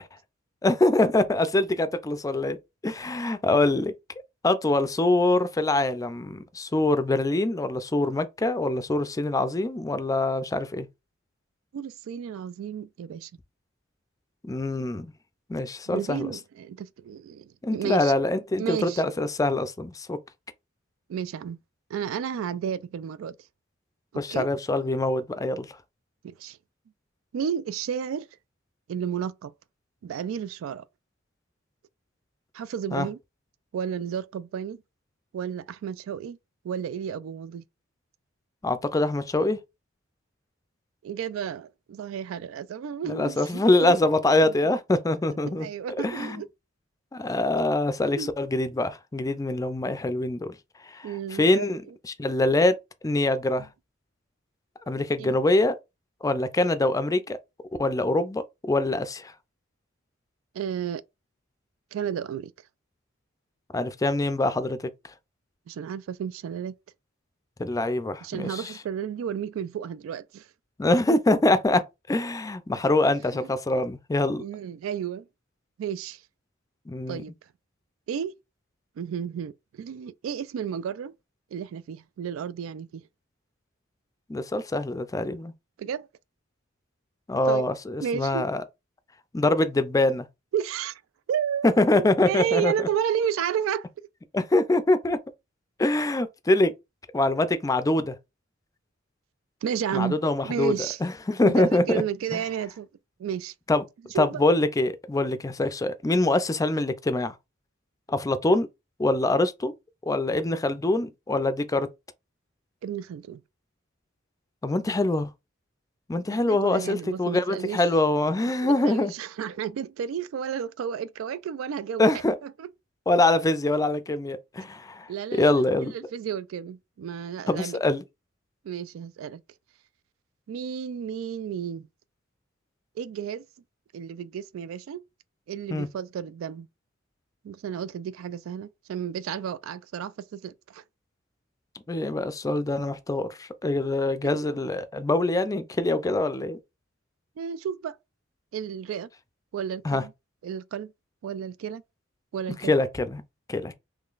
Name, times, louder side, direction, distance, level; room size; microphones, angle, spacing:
voice 1, 0.6-2.6 2.8-3.9 4.4-10.9 14.5-15.1 15.5-16.3 17.6-20.2 24.2-25.7 32.9-33.1 38.6-39.6 43.0-45.7 46.0-46.4 47.1-50.5 50.9-51.8 52.1-52.8 53.0-53.7 54.9-55.7 56.2-57.4 57.8-59.3 63.7-64.8 67.6-68.7 70.8-71.8 72.1-74.4 76.9-77.2 84.3-85.5 87.3-88.6 89.3-90.3 91.6-92.9 94.3-95.2 95.8-96.7 97.1-98.1 99.9-100.7 101.0-102.0 102.3-102.4 103.7-103.8 104.1-107.3 108.1-108.7 109.0-109.7 110.1-111.9 114.6-115.3 116.1-119.1 122.0-122.4 123.1-125.9 127.5-128.0 135.7-135.9 141.9-146.6 149.8-150.0 152.6-153.2 153.5-153.8, left 2 dB, 15° left, 0.4 m, -24 dB
voice 2, 11.7-13.3 15.9-18.1 18.6-19.0 21.1-21.6 21.9-23.4 24.3-24.5 26.2-26.6 27.3-28.3 28.9-29.5 30.0-30.8 32.5-33.2 33.7-34.8 35.3-36.4 36.6-37.6 41.0-43.9 44.4-44.5 45.5-46.5 48.1-48.3 51.0-51.7 53.6-53.7 55.2-55.4 60.5-61.0 61.9-62.5 65.7-66.7 68.2-70.5 73.3-73.5 74.4-75.2 75.8-76.2 77.1-77.3 78.1-78.3 79.0-81.1 81.5-83.0 85.8-86.1 87.5-87.7 88.0-88.5 90.5-91.0 91.3-91.7 92.0-93.9 99.6-101.0 101.4-102.9 103.2-103.5 104.1-104.4 112.8-113.4 116.3-117.8 118.6-122.1 122.4-122.7 125.1-125.6 125.9-127.8 128.6-129.4 130.5-131.9 133.0-133.4 133.9-135.0 135.5-136.7 137.4-140.8 144.2-144.3 147.4-148.0 148.5-149.1 149.5-150.1 150.4-150.9 151.2-151.8 152.3-152.7, right 8 dB, 85° right, 0.3 m, -32 dB
3.7 x 3.1 x 2.4 m
head